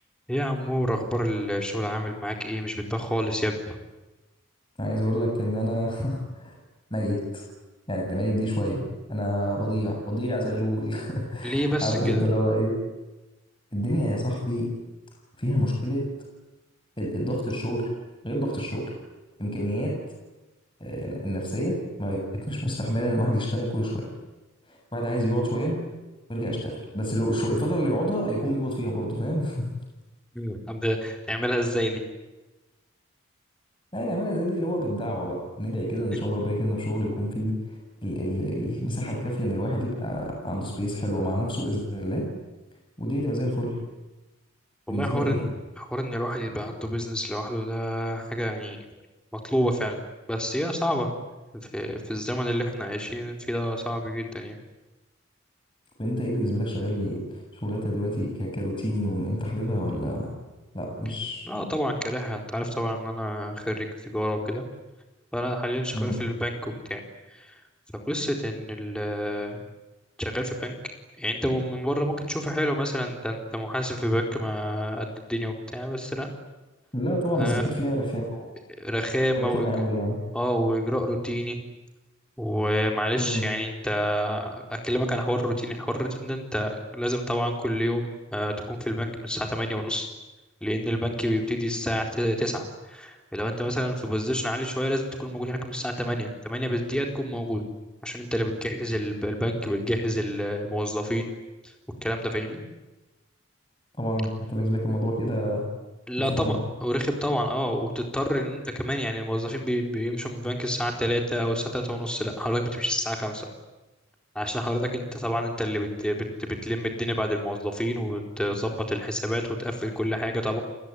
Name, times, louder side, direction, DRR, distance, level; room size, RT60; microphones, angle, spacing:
voice 1, 0.3-3.8 11.4-12.2 30.3-32.0 36.1-36.2 44.9-45.4 45.8-48.8 49.3-50.0 50.3-51.1 51.7-54.6 61.4-64.6 65.3-67.0 67.3-67.5 68.1-69.6 70.2-70.8 71.2-76.3 77.3-77.6 78.8-79.8 80.3-81.6 82.4-90.1 90.6-97.6 98.0-101.3 101.6-101.7 102.0-102.6 106.1-113.5 114.3-120.6, equal, 5° left, 2 dB, 4.1 m, -28 dB
voice 2, 4.8-6.5 6.9-7.4 7.9-8.8 9.1-12.7 13.7-14.7 15.4-16.0 17.0-17.9 18.2-18.9 19.4-20.0 20.8-24.1 24.7-25.8 26.3-29.7 33.9-42.2 43.0-43.7 44.9-45.4 56.0-60.3 60.7-61.4 65.9-66.2 76.9-78.5 79.4-80.2 83.2-83.5 104.0-105.6 106.2-106.6, equal, 25° left, 0 dB, 7.4 m, -28 dB
29.5 x 20.5 x 9.8 m, 1.1 s
head